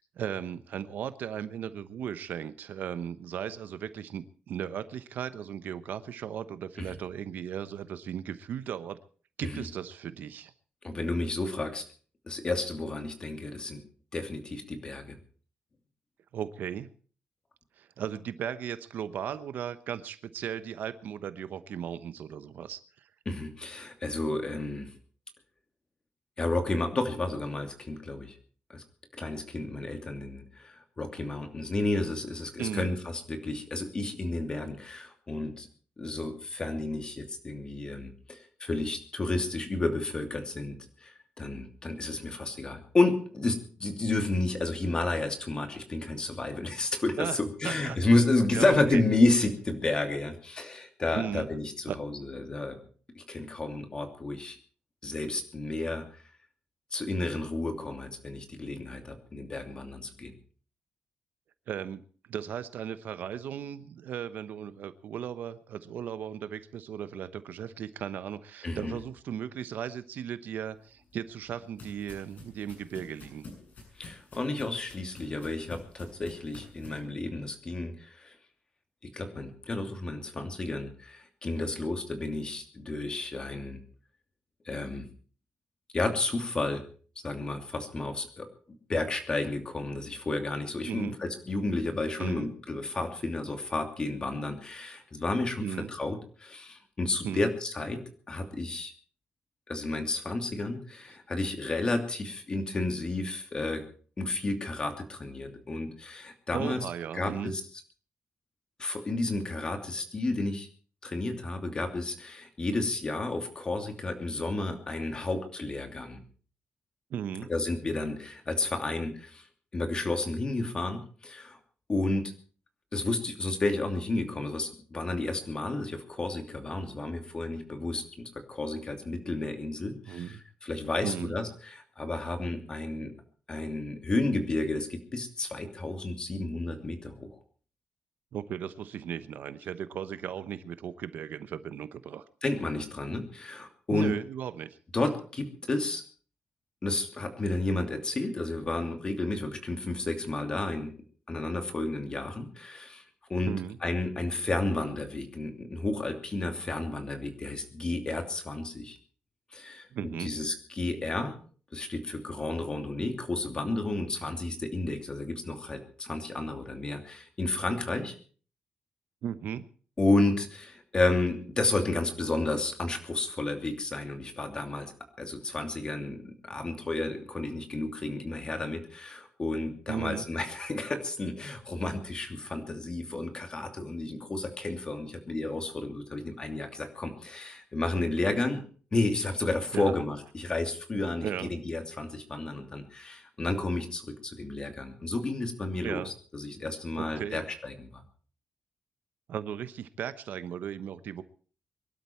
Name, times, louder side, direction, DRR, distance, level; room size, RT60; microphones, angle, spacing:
voice 1, 0.2-9.0 9.4-10.5 16.3-16.9 17.8-23.1 32.6-32.9 47.2-47.4 47.6-48.0 48.5-49.0 51.1-51.5 51.9-52.0 61.7-62.0 62.3-73.4 90.9-91.2 92.2-92.5 95.6-95.9 97.2-97.5 106.5-107.5 117.1-117.5 130.1-130.4 131.0-131.4 138.3-142.3 143.9-144.8 153.4-153.8 159.9-160.3 169.2-169.7 179.9-180.2 189.7-190.0 191.2-191.5 195.8-196.1 196.9-197.4 199.3-201.2, right 9 dB, 80° right, 13 dB, 1.0 m, -36 dB
voice 2, 10.8-11.8 12.3-13.8 14.1-15.2 23.3-24.9 26.4-28.4 28.7-28.8 29.1-33.0 33.3-35.7 36.0-52.8 53.1-54.6 55.0-56.0 56.9-60.3 68.6-68.9 74.0-78.3 79.1-83.8 84.6-85.1 85.9-86.8 87.2-88.5 88.9-98.0 98.3-98.9 99.7-103.8 104.2-106.8 107.1-107.6 108.8-110.7 111.0-116.2 117.5-119.4 119.7-121.6 121.9-122.3 122.9-128.0 128.3-130.4 130.6-133.1 133.5-137.3 142.4-144.1 144.9-146.0 146.8-150.9 151.3-153.0 153.3-153.5 153.8-159.0 159.5-159.9 160.2-161.3 161.7-168.1 170.0-188.6 188.9-198.0, left 2 dB, 25° left, 6 dB, 2.8 m, -31 dB
sound 1, 70.9-77.0, left 3 dB, 55° left, 7.6 m, -49 dB
23.0 x 12.0 x 4.6 m, 0.43 s
wide cardioid pair, 150°, 3 cm